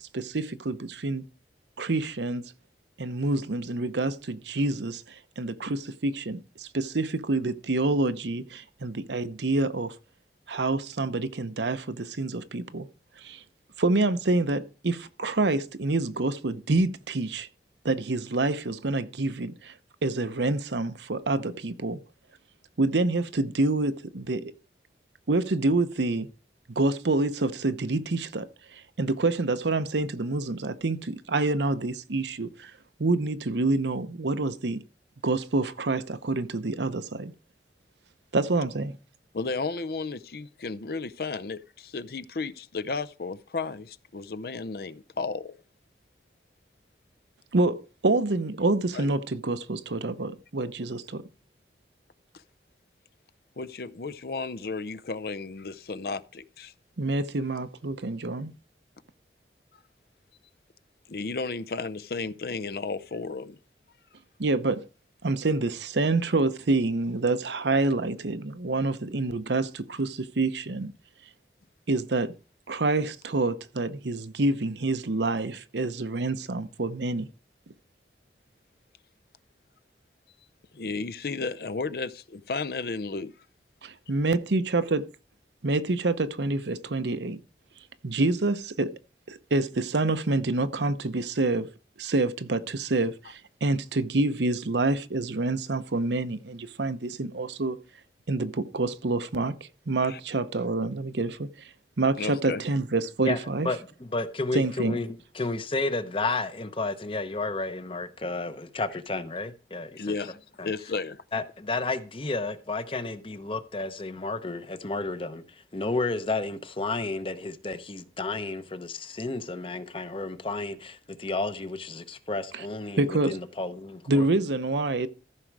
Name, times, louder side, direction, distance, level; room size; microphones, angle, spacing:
voice 1, 0.1-1.2 1.8-2.4 3.0-9.9 10.5-12.9 13.2-13.4 13.8-17.5 17.8-19.7 20.0-22.0 22.8-24.5 25.3-26.3 26.8-28.5 28.7-32.7 33.0-34.8 35.2-37.3 38.3-39.0 47.5-51.2 57.0-58.5 64.4-64.8 65.2-70.9 71.9-72.3 72.7-77.3 84.1-85.1 85.6-87.4 88.0-88.9 89.3-91.7 92.0-97.8 98.3-99.5 99.9-101.7 102.0-103.7 104.5-105.0 122.5-122.6 123.0-123.4 124.1-125.1, right 2 dB, 80° right, 0.8 m, -27 dB
voice 2, 39.3-45.5 48.9-49.1 53.6-56.7 61.1-63.6 80.7-83.3 100.0-100.2 102.2-102.6 110.0-110.4 110.6-111.2, left 4 dB, 60° left, 0.6 m, -33 dB
voice 3, 103.2-110.1 110.6-110.7 111.3-124.3, left 3 dB, 30° left, 0.8 m, -32 dB
14.0 x 6.3 x 4.7 m
head